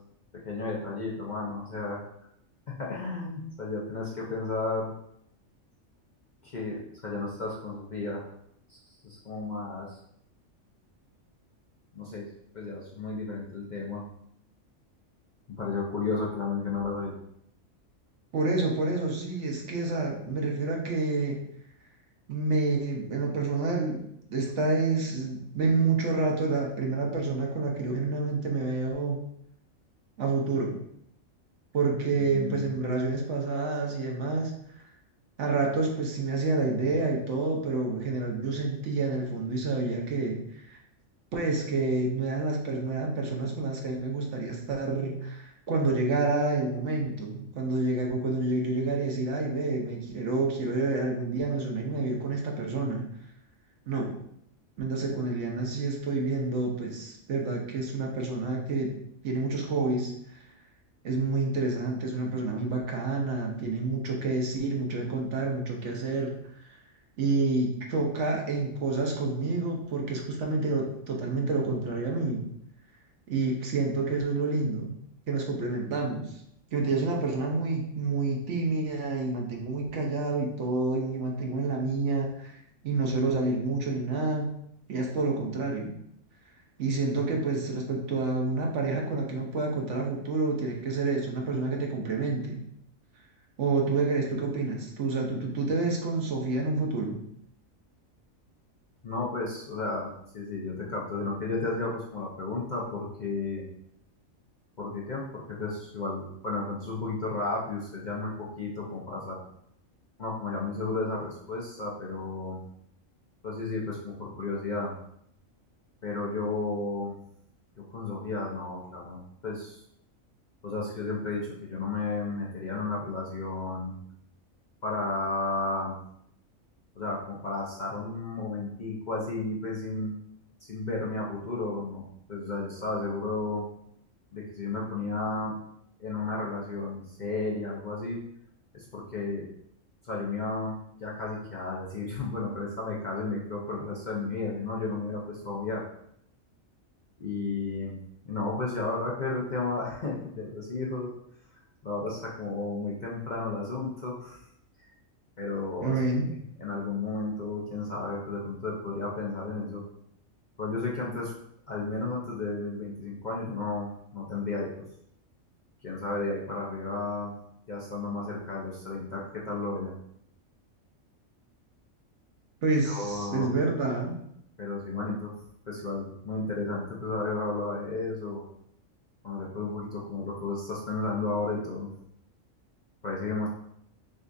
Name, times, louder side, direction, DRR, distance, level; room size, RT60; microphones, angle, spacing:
voice 1, 0.4-2.0 2.8-4.9 6.4-8.3 8.7-10.0 11.9-12.3 12.5-14.0 15.5-17.1 32.3-32.7 99.0-103.6 104.8-109.4 110.2-112.6 113.4-114.9 116.0-117.1 117.9-119.2 119.4-119.8 120.6-123.9 124.8-126.0 127.0-130.1 130.7-133.6 134.3-135.5 136.0-138.2 138.7-139.4 140.0-145.8 147.2-148.0 148.2-151.1 151.8-154.4 155.4-155.9 156.6-159.8 160.6-161.3 161.7-164.8 165.8-167.3 167.7-169.9 172.8-173.5 174.6-175.3 175.7-178.4 179.2-181.9 183.0-183.5, left 3 dB, 50° left, -4 dB, 0.6 m, -33 dB
voice 2, 18.3-21.4 22.3-24.0 24.3-29.2 30.2-30.8 31.7-34.5 35.4-40.8 41.3-53.1 53.9-54.1 54.8-58.9 59.2-60.1 61.0-66.3 67.2-72.5 73.3-74.9 75.3-76.3 76.7-82.5 82.8-84.5 84.9-86.0 86.8-92.6 93.6-97.2 155.8-156.3 172.6-174.2, right 3 dB, 65° right, 0 dB, 1.0 m, -28 dB
6.2 x 2.4 x 2.6 m, 0.72 s
omnidirectional pair, 1.4 m